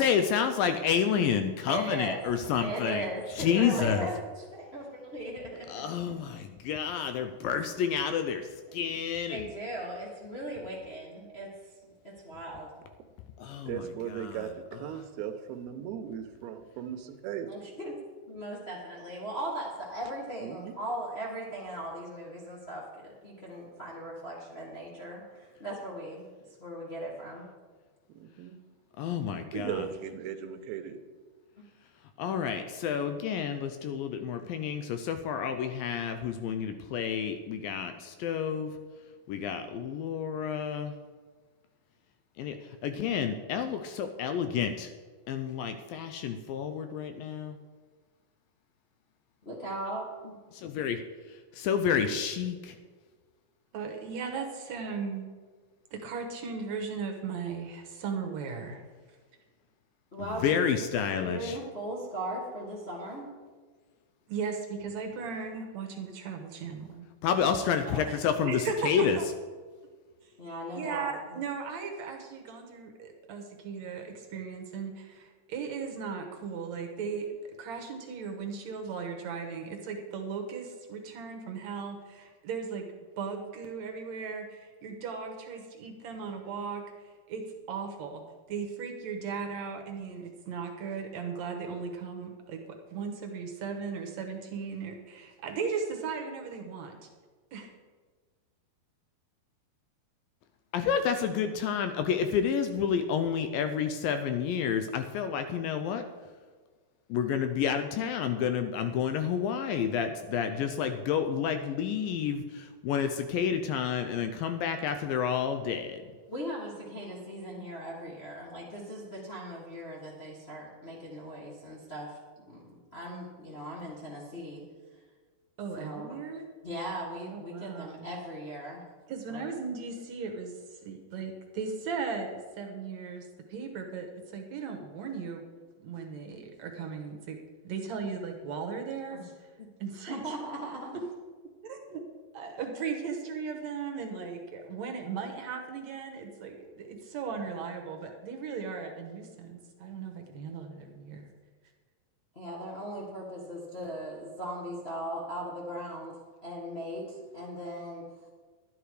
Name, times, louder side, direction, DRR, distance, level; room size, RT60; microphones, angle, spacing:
voice 1, 0.0-3.1 3.4-4.1 5.7-8.5 8.7-9.4 13.4-13.7 29.0-29.7 32.2-38.7 39.3-40.9 42.4-42.6 42.8-44.9 45.3-47.6 50.6-51.0 51.6-52.7 60.4-61.6 67.2-69.2 100.7-106.0 107.1-116.0, left 7 dB, 80° left, 8 dB, 2.1 m, -29 dB
voice 2, 1.7-2.2 2.6-5.9 8.7-8.8 9.3-11.5 12.0-12.7 17.5-17.9 18.3-26.3 26.6-27.4 31.6-31.7 49.4-50.4 60.1-60.6 61.1-63.3 67.8-68.2 70.4-71.1 116.3-122.2 122.5-124.6 125.7-126.2 126.6-128.8 129.3-129.4 139.1-139.3 139.6-139.7 140.1-140.9 152.3-156.1 156.4-158.0, right 1 dB, 45° left, -5 dB, 0.8 m, -38 dB
voice 3, 13.7-17.5 20.4-20.7 28.2-28.6 29.5-31.0, right 9 dB, 80° right, 6 dB, 2.7 m, -37 dB
voice 4, 53.7-55.3 55.9-58.8 64.3-67.1 68.4-69.3 70.2-70.3 70.7-77.3 77.6-82.9 83.2-88.2 88.5-92.6 92.9-97.0 97.5-97.7 125.6-126.5 127.3-128.1 129.1-135.4 135.8-137.4 137.6-139.2 139.8-140.4 141.6-142.0 142.3-151.3, right 5 dB, 65° right, 4 dB, 1.9 m, -37 dB
12.0 x 10.0 x 4.8 m, 1.5 s
omnidirectional pair, 4.5 m